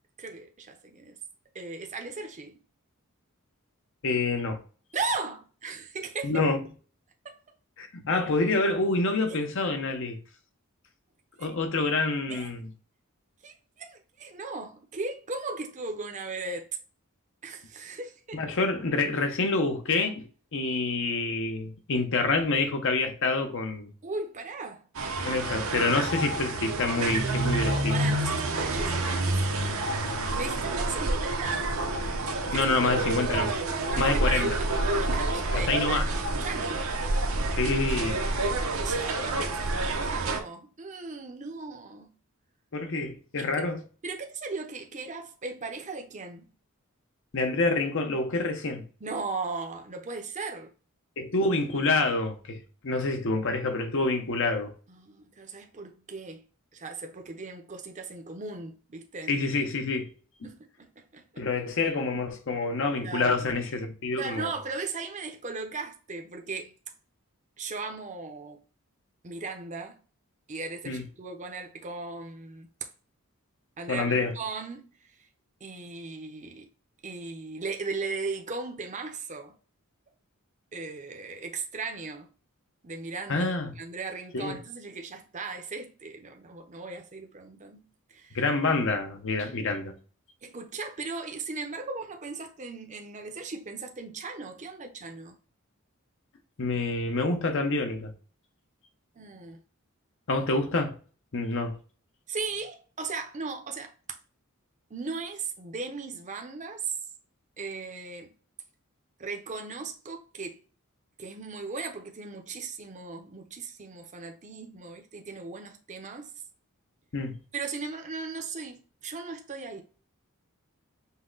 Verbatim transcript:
Creo que ya sé quién es. Eh, es Ale Sergi. Eh, no, ¡No! no. Ah, podría haber. Uy, no había pensado en Alex. O- otro gran. ¿Qué? No. ¿Qué? ¿Cómo que estuvo con una vedette? Ah, yo re- recién lo busqué y internet me dijo que había estado con, Uy, pará. con esa, pero no sé si, si está muy, si es muy divertido. Pará, entonces igual yo sé quién es. Me dijiste más de cincuenta. No, no, no, más de cincuenta no. Más de cuarenta. Hasta ahí nomás. Sí. No. Mm, no. ¿Por qué? ¿Es ¿Pero qué, raro? pero qué te salió? ¿Que, que era eh, pareja de quién? De Andrea Rincón, lo busqué recién. No, no puede ser. Estuvo vinculado, que no sé si estuvo en pareja, pero estuvo vinculado. Ah, claro, ¿sabes por qué? Ya sé, porque tienen cositas en común, Sí, ¿viste? sí, sí, sí, sí. Lo decía como, como no vinculados en Claro. ese sentido, Claro, no, como. pero ves, ahí me descolocaste, porque yo amo Miranda y Ares Mm, estuvo con, él- con con Andrea Andrea. Rincón y, y le, le dedicó un temazo eh, extraño de Miranda Ah, a Andrea Rincón. sí. Entonces yo dije, ya está, es este, no, no, no voy a seguir preguntando. Gran banda, Mira- Miranda. Escuchá, pero y, sin embargo vos no pensaste en, en Ale Sergi, pensaste en Chano. ¿Qué onda Chano? Me, me gusta tan Biónica. Mm. ¿A vos te gusta? No. Sí, o sea, no, o sea, no es de mis bandas. Eh, reconozco que, que es muy buena porque tiene muchísimo, muchísimo fanatismo, ¿viste? Y tiene buenos temas. Mm. Pero sin embargo, no, no soy, yo no estoy ahí.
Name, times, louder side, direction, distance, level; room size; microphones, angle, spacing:
voice 1, 0.2-1.2 1.5-2.6 4.9-6.4 7.2-7.4 9.3-9.4 11.4-11.5 12.3-12.5 13.4-16.7 17.4-18.4 24.0-24.9 27.6-29.4 30.3-31.7 32.5-32.9 33.9-34.5 34.8-36.8 38.5-42.1 43.4-43.7 44.0-46.5 49.0-50.7 54.9-56.5 56.7-59.3 60.4-61.5 63.0-63.5 64.2-66.8 67.6-68.6 69.2-70.0 70.5-72.7 73.8-74.9 75.6-76.7 77.0-79.6 80.7-82.3 82.8-83.4 83.8-87.8 88.1-88.5 90.4-95.3 99.1-99.6 102.3-103.9 104.9-107.0 107.6-108.3 109.2-110.6 111.2-116.3 117.5-119.8, right 4 dB, 35° right, 0.6 m, -37 dB
voice 2, 4.0-4.6 6.2-6.6 7.8-10.2 11.4-12.7 18.3-23.9 25.2-28.1 32.5-33.5 34.0-34.5 35.5-36.0 37.6-38.2 42.7-43.8 47.3-48.9 51.2-54.7 59.3-60.1 61.4-64.5 70.9-71.0 73.9-74.3 83.3-83.7 84.3-84.6 88.3-89.9 96.6-98.1 100.3-101.0 101.3-101.7 117.1-117.4, left 3 dB, 60° left, 0.8 m, -27 dB
sound 1, 24.9-40.4, right 2 dB, 75° right, 0.8 m, -28 dB
sound 2, 25.8-35.1, left 3 dB, 40° left, 0.3 m, -44 dB
5.5 x 2.2 x 3.8 m
head